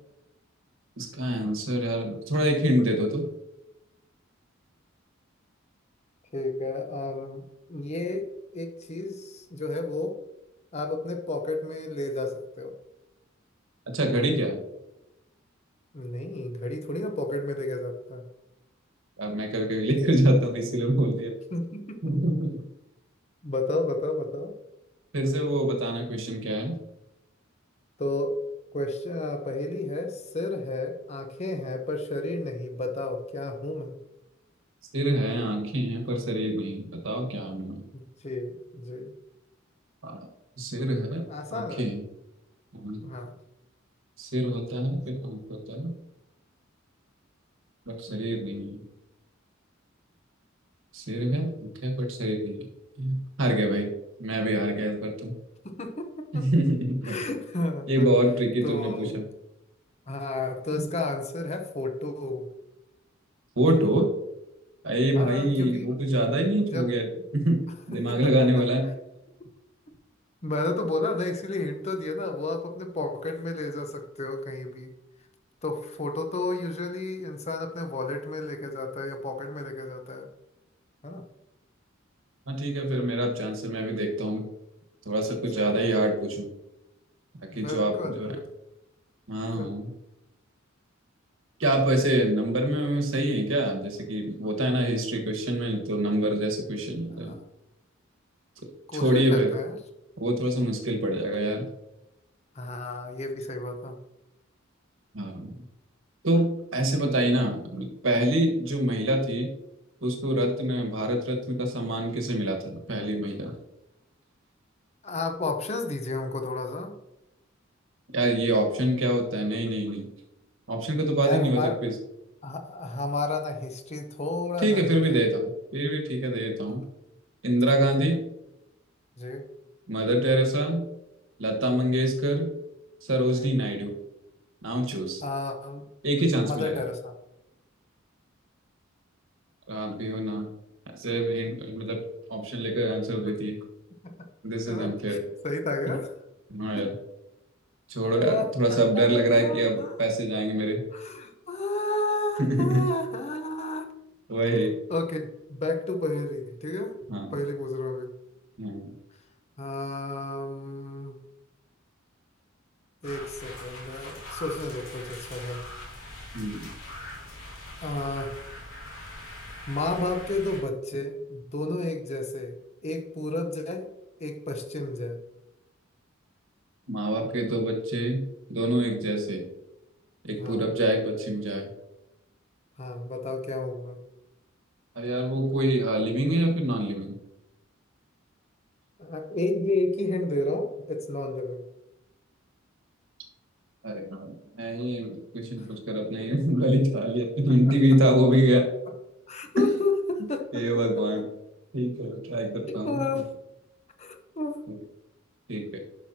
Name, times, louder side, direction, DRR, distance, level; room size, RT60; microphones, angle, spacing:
voice 1, 1.0-3.3 13.9-14.6 19.2-21.3 22.0-22.6 25.1-26.7 34.9-37.9 40.0-40.2 40.6-41.2 41.5-42.0 42.7-43.0 44.2-45.9 47.9-48.8 50.9-52.7 53.0-53.9 54.2-55.3 56.3-57.2 57.9-59.2 60.8-60.9 63.6-64.1 64.8-67.6 67.9-68.9 82.5-84.4 85.0-86.5 87.4-88.4 89.3-89.9 91.6-97.3 99.0-99.5 100.2-101.6 105.1-105.6 106.2-109.5 110.0-113.5 118.1-120.1 120.7-121.9 124.6-126.8 127.4-128.2 129.9-130.8 131.4-132.5 133.0-133.9 134.6-135.2 136.0-136.8 139.7-140.5 140.9-142.0 142.3-143.6 144.4-145.2 146.5-146.9 147.9-150.8 152.4-152.8 154.3-154.7 157.1-157.4 158.6-158.9 166.3-166.7 176.9-179.4 180.2-181.7 184.9-187.2 193.8-198.7 199.6-199.7 200.5-201.3 201.7-203.0 204.7-204.8 205.5-205.8, right 1 dB, 80° right, 2 dB, 1.5 m, -26 dB
voice 2, 6.3-8.3 8.5-10.2 10.7-12.7 15.9-18.2 21.5-22.1 23.4-24.5 28.0-28.3 28.7-33.9 37.9-39.1 41.3-41.9 43.0-43.3 55.6-56.5 57.0-58.1 58.6-59.1 60.1-62.5 65.1-65.9 66.7-67.2 68.1-68.6 70.4-74.9 75.6-80.3 81.0-81.2 85.5-85.7 87.5-88.4 89.5-89.7 97.3-97.4 98.9-99.8 102.6-103.9 115.0-116.9 121.2-121.7 122.4-125.0 126.7-126.8 127.6-127.8 129.2-129.5 131.6-131.8 133.3-133.5 135.2-135.8 136.4-137.1 143.2-143.3 144.0-144.1 144.7-145.2 145.4-146.1 146.7-146.9 148.1-149.9 150.9-153.9 154.9-156.9 157.3-158.1 159.6-161.2 163.0-165.6 167.8-168.4 169.7-172.6 172.8-173.9 174.2-175.2 180.4-180.6 182.8-184.0 189.0-191.6 195.6-195.7 196.2-196.3 199.3-200.7 202.7-203.3 204.0-204.6, left 2 dB, 35° left, 6 dB, 0.8 m, -32 dB
sound 1, 163.0-170.6, left 1 dB, 90° left, 2.8 m, -42 dB
11.0 x 6.0 x 2.8 m, 0.89 s
head